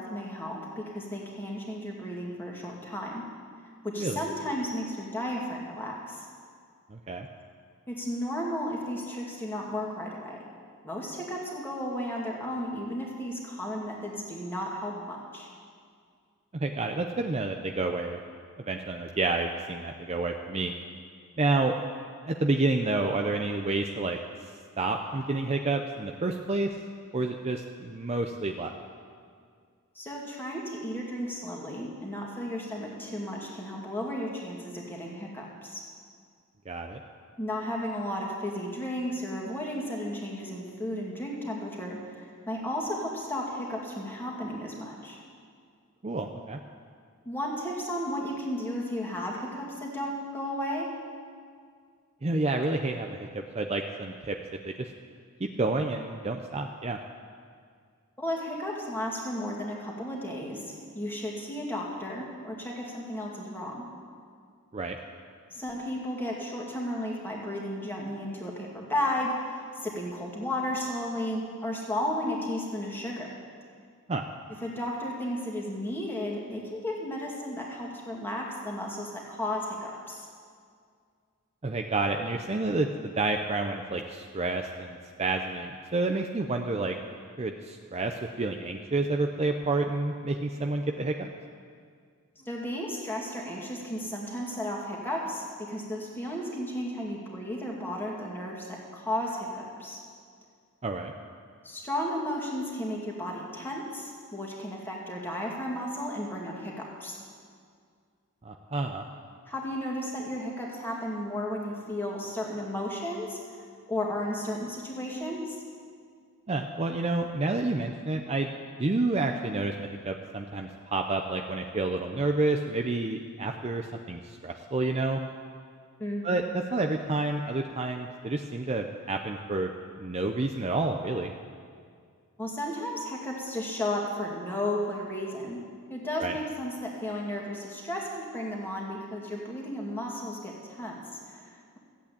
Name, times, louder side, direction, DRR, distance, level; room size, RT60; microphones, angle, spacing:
voice 1, 0.0-3.2 3.8-6.3 7.9-10.4 10.8-15.5 29.9-35.8 37.4-45.2 47.2-50.9 58.2-63.8 65.5-73.3 74.6-80.3 92.4-100.0 101.6-106.7 107.0-107.2 109.5-113.6 113.9-115.6 126.0-126.2 132.4-135.6 135.9-141.8, left 1 dB, 10° left, -2 dB, 2.2 m, -34 dB
voice 2, 6.9-7.3 16.5-18.2 18.7-20.7 21.4-21.8 22.2-24.2 24.8-26.7 27.1-28.7 36.7-37.0 46.0-46.6 52.2-54.4 54.7-54.9 55.4-57.0 64.7-65.0 74.1-74.2 81.6-87.0 87.4-91.3 100.8-101.1 108.4-109.0 116.5-118.5 118.8-125.2 126.2-129.7 130.0-131.3 136.2-136.3, right 2 dB, 30° right, 4 dB, 0.6 m, -29 dB
14.5 x 8.4 x 8.6 m, 2.1 s
head